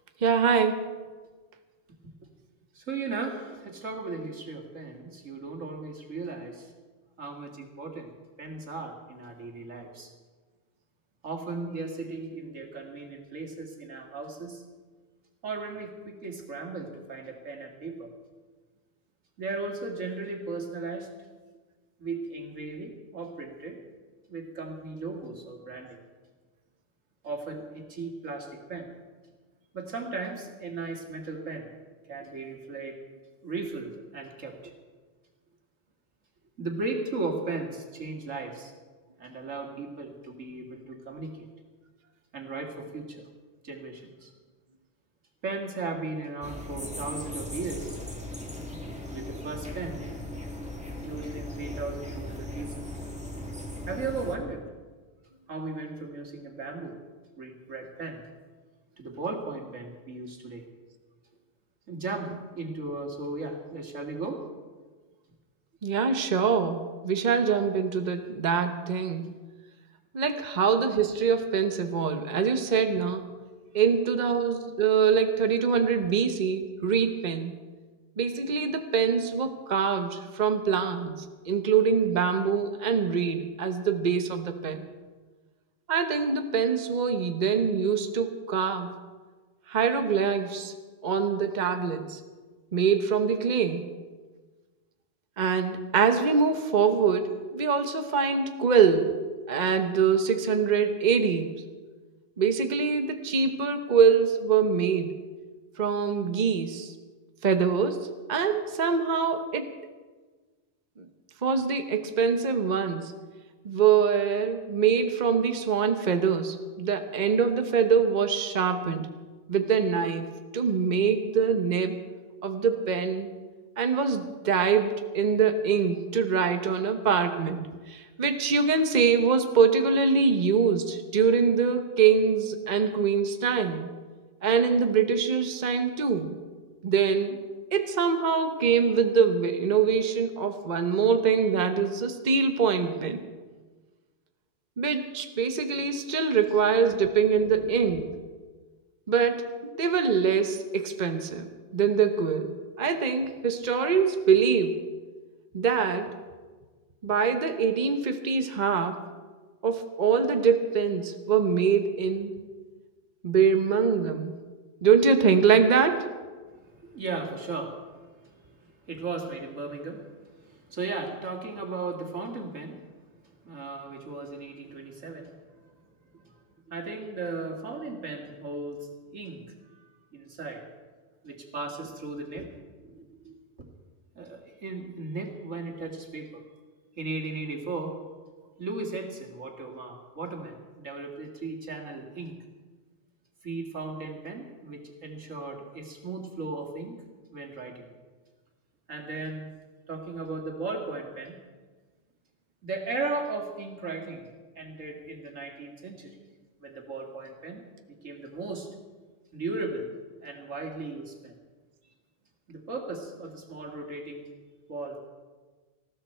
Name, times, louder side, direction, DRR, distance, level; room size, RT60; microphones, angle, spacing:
voice 1, 0.2-0.9 65.8-69.2 70.1-73.3 73.7-77.5 78.2-81.2 81.5-84.8 85.9-88.9 89.7-90.7 91.0-92.2 92.7-93.9 95.4-99.2 99.5-101.5 102.4-105.2 105.8-106.9 107.4-109.7 111.4-113.1 113.6-119.1 119.5-120.2 120.5-122.0 122.4-123.3 123.8-133.9 134.4-136.4 136.8-137.4 137.7-143.2 144.8-148.1 149.1-154.8 155.5-156.1 157.0-159.0 159.6-162.3 163.2-164.3 164.8-166.1, right 6 dB, 40° right, 7 dB, 1.0 m, -24 dB
voice 2, 2.7-6.7 7.2-8.1 8.4-10.1 11.2-14.6 15.4-18.1 19.4-21.1 22.0-23.8 24.3-26.0 27.2-28.9 29.7-31.7 32.0-33.0 33.4-34.7 36.6-38.7 39.2-41.5 42.3-43.2 43.6-44.3 45.4-48.0 48.7-48.8 49.1-50.0 51.0-52.8 53.9-54.6 55.5-56.9 57.4-58.2 59.0-60.6 61.9-64.4 166.6-168.5 168.8-172.8 173.4-175.4 176.1-176.2 176.7-179.4 180.1-180.6 181.2-182.5 182.8-183.3 184.2-186.4 187.0-188.0 188.6-192.4 193.4-197.0 197.3-197.9 198.9-199.5 199.9-201.4 202.6-204.3 204.6-206.2 206.6-207.6 208.0-208.7 209.3-209.9 210.2-211.3 212.5-214.3 214.7-215.0, right 3 dB, 80° right, 1 dB, 2.4 m, -36 dB
sound 1, 46.4-54.4, left 1 dB, 5° right, 1.9 m, -38 dB
19.5 x 15.0 x 4.4 m, 1.4 s
omnidirectional pair, 1.3 m